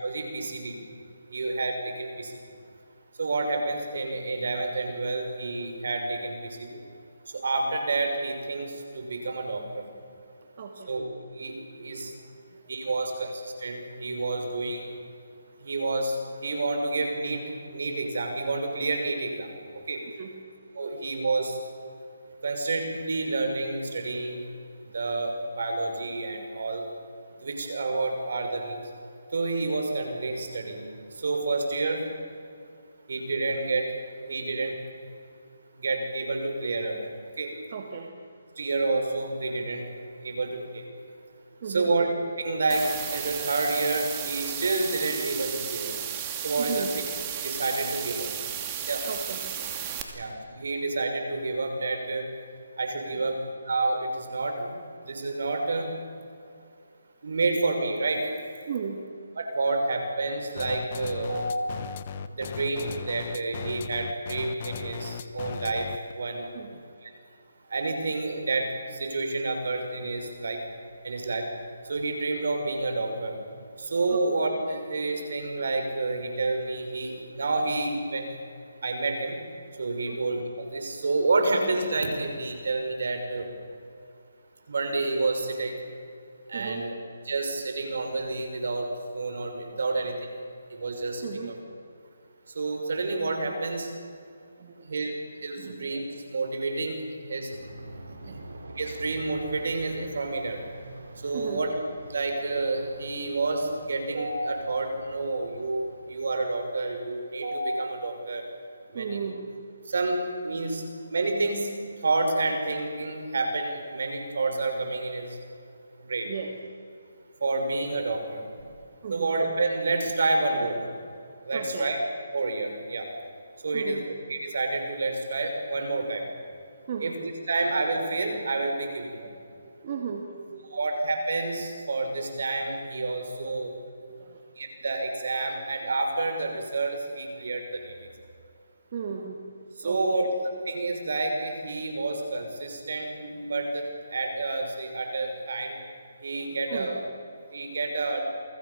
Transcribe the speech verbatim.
P C B. He had taken P C B. So what happens in eleventh and twelfth? He had taken P C B. So after that, he thinks to become a doctor. Okay. So he is he was consistent. He was doing. He was he want to give neat neat exam. He want to clear neat exam. Okay. So he was constantly learning, studying the biology and all, which are what are the needs. So he was continuing studying. So first year he didn't get he didn't get able to clear it. Okay. Okay. Next year also he didn't able to clear. So what thing that in the third year he still didn't able to clear. So what is the thing? He decided to give up. Yeah. Okay. Yeah, he decided to give up that uh, I should give up. Now it is not, this is not uh, made for me, right? But what happens, like uh, the dream that uh, he had dreamed in his own life, when anything that situation occurs in his like in his life, so he dreamed of being a doctor. So what is thing, like uh, he tell me, he now he when I met him, so he told me all this. So what happens, like he tell me that uh, one day he was sitting and just sitting normally without phone or without anything. He was just sitting up. So suddenly what happens, his, his dream is motivating his his dream motivating his from inner. So what, like uh, he was getting a thought, no, you you are a doctor, you need to become a doctor. Many some means many things, thoughts and thinking happen. Many thoughts are coming in his brain Yes. for being a doctor. So what happened? Let's try one more. Let's try Okay. four year. Yeah. So he did, he decided to let's try one more time. If this time I will fail, I will be giving you. What happens for this time? He also gave the exam, and after the results, he cleared the NEET exam. So what the thing is, like he was consistent, but the, at the say at the time he get a he get a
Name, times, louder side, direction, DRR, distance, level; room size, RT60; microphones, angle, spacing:
voice 1, 0.0-0.8 1.3-2.3 3.2-6.8 7.3-9.8 10.9-11.0 11.4-12.1 12.7-14.9 15.6-17.4 17.7-19.5 19.9-20.0 20.8-21.6 22.4-24.4 24.9-26.8 27.4-28.8 29.3-30.8 31.2-32.0 33.1-33.9 34.3-34.8 35.8-37.0 37.4-37.5 38.6-39.9 40.2-40.8 41.7-42.1 42.4-45.9 46.4-46.9 47.4-48.3 48.9-49.0 50.1-52.2 52.8-54.7 55.1-55.9 57.2-58.2 59.4-61.7 62.4-65.9 66.1-66.5 67.7-70.6 71.0-71.4 71.9-73.3 73.8-78.3 78.8-79.4 79.8-80.4 80.7-83.5 84.7-85.8 86.5-86.9 87.3-88.9 89.1-90.2 90.7-91.2 92.5-93.9 94.8-95.1 95.4-96.0 96.3-97.5 98.3-98.4 98.8-100.6 101.2-101.7 102.1-108.4 108.9-109.1 109.9-111.7 112.0-115.4 116.1-116.3 117.4-118.4 119.1-120.8 121.4-122.0 122.3-123.1 123.6-124.0 124.3-126.2 127.0-127.1 127.5-129.3 130.7-133.7 134.6-137.9 139.8-140.3 140.7-143.8 144.1-145.8 146.2-147.0 147.5-148.2, right 3 dB, 65° right, 4 dB, 6.3 m, -29 dB
voice 2, 10.6-10.9 12.0-12.9 20.0-20.4 20.8-21.2 33.1-33.3 34.3-34.6 37.7-38.1 40.3-40.6 41.6-41.9 46.6-46.9 49.0-49.5 53.1-53.4 58.7-59.0 66.5-66.8 74.1-74.2 77.2-77.3 80.0-80.2 86.5-86.9 90.0-90.1 91.2-91.6 94.5-95.0 95.6-95.8 98.2-98.4 101.3-101.6 108.9-109.4 116.2-116.5 119.0-119.3 121.5-121.9 123.7-124.1 126.9-127.2 129.5-130.9 133.1-133.2 133.5-133.6 134.0-134.4 138.9-139.4 139.8-140.2 146.4-146.9, right 6 dB, 40° right, 2 dB, 2.5 m, -37 dB
sound 1, 42.7-50.0, right 10 dB, 20° right, 2.7 m, -34 dB
sound 2, 60.6-66.1, left 7 dB, 35° left, 1.1 m, -37 dB
Aircraft, 97.5-106.5, right 2 dB, 85° right, 7.2 m, -46 dB
29.0 x 20.5 x 7.2 m, 2.4 s
hypercardioid pair, 160°, 0 cm